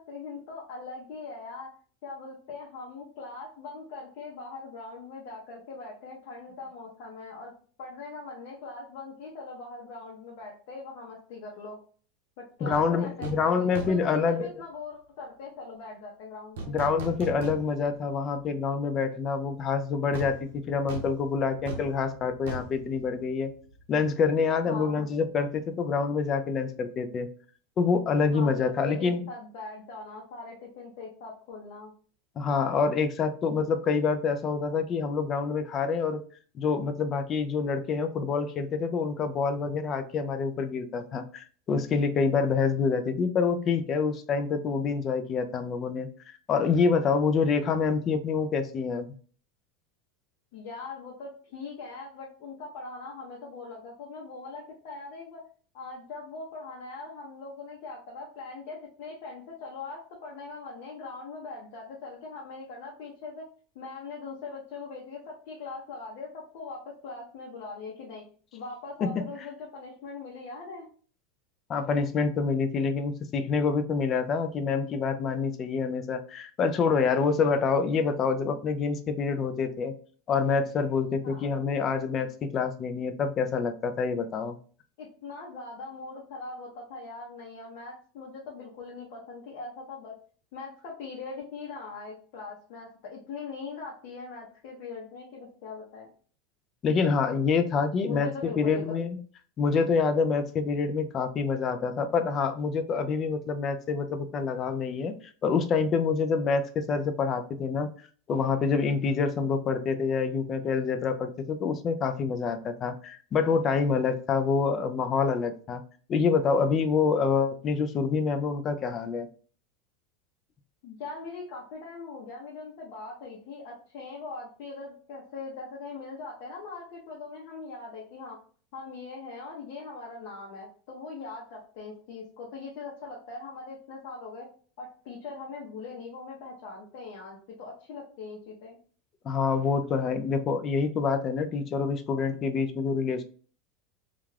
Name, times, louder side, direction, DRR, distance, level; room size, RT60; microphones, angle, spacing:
voice 1, 0.0-1.7 2.0-7.5 7.8-11.8 12.4-16.8 24.7-25.1 28.2-31.9 50.5-55.4 55.7-63.5 63.7-68.2 68.5-70.9 81.2-81.5 85.0-90.2 90.5-96.1 98.0-98.9 120.8-128.4 128.7-134.5 134.8-138.8, left 4 dB, 65° left, -3 dB, 0.7 m, -41 dB
voice 2, 12.6-14.5 16.7-23.5 23.9-27.3 27.8-29.2 32.4-36.2 36.5-49.1 69.0-69.2 71.7-80.0 80.3-84.6 96.8-99.2 99.6-105.1 105.4-107.9 108.3-115.8 116.1-119.3 139.2-143.2, left 5 dB, 35° left, 9 dB, 0.4 m, -27 dB
sound 1, 12.7-12.9 13.2-13.5 13.8-14.2 16.6-18.0 18.4-18.5 20.1-23.8 24.1-24.2, right 2 dB, 85° right, 0.6 m, -39 dB
2.4 x 2.2 x 3.2 m, 0.43 s
supercardioid pair, 115°, 0 cm